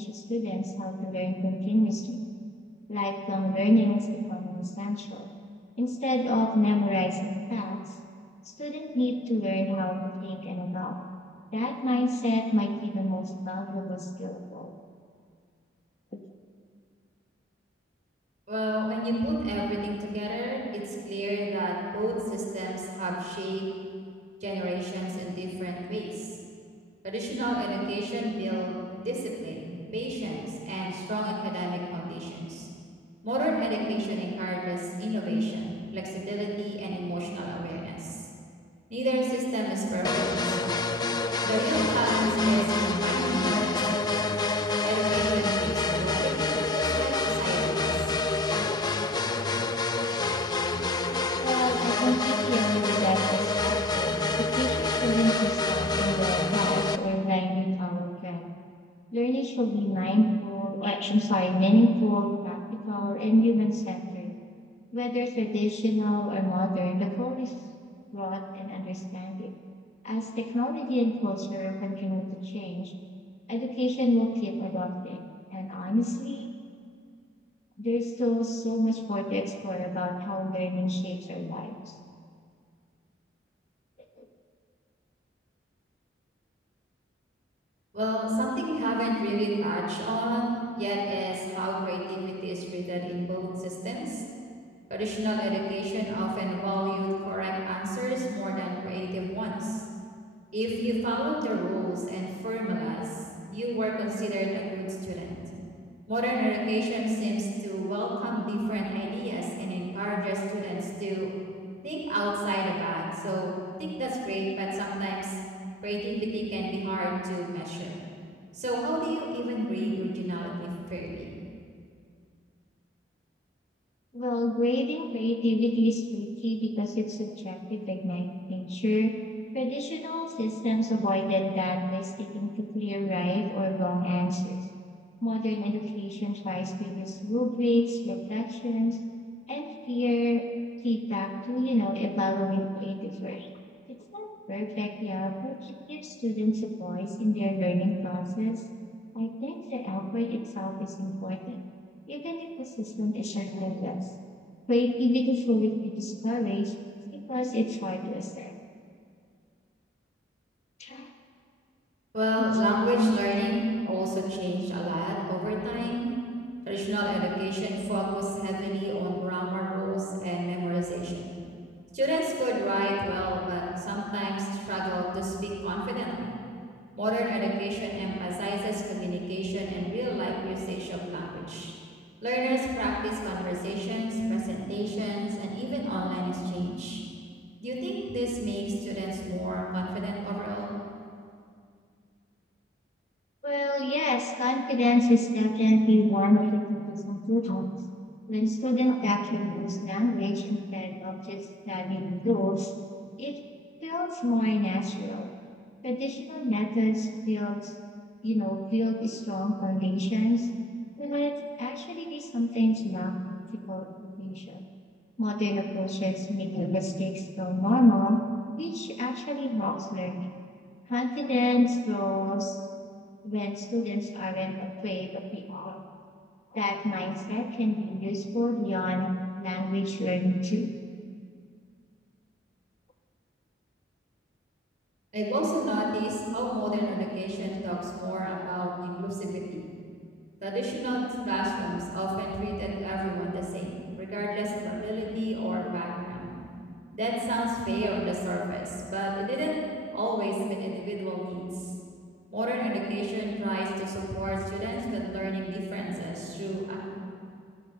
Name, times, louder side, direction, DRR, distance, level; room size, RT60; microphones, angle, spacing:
voice 1, 0.0-2.2 2.9-4.0 4.3-5.3 5.8-7.8 8.4-11.0 11.5-14.7 51.4-58.5 59.1-64.3 64.9-67.5 68.1-69.5 70.0-72.9 73.5-75.2 75.5-76.5 77.8-81.9 84.2-84.3 124.1-129.2 129.5-134.6 135.2-139.0 139.5-140.4 140.8-143.5 143.9-148.6 149.1-151.6 152.1-154.0 154.7-156.7 157.1-158.6 160.8-161.1 162.4-162.5 193.4-197.7 198.3-202.7 203.2-203.4 203.8-205.3 205.8-207.7 208.2-210.5 211.0-213.9 214.2-214.6 215.2-218.2 218.6-220.2 220.9-222.6 223.2-225.8 226.5-229.1 229.4-230.7, left 1 dB, 40° left, 4 dB, 1.6 m, -28 dB
voice 2, 18.5-23.6 24.4-26.1 27.0-29.2 29.4-32.7 33.2-38.0 38.9-40.9 41.4-44.3 44.8-48.0 87.9-94.1 94.9-99.8 100.5-103.1 103.5-105.4 106.1-111.3 111.8-113.5 113.8-115.3 115.8-118.0 118.6-121.3 162.1-163.5 163.8-166.1 166.7-171.3 171.9-176.3 176.9-181.7 182.2-187.0 187.6-190.8 235.1-239.7 240.4-246.3 246.9-249.6 249.9-251.5 252.3-256.9, right 1 dB, 45° right, 0 dB, 5.6 m, -30 dB
sound 1, 40.0-57.0, left 3 dB, 25° left, 0.7 m, -27 dB
29.5 x 17.0 x 6.8 m, 2.2 s
head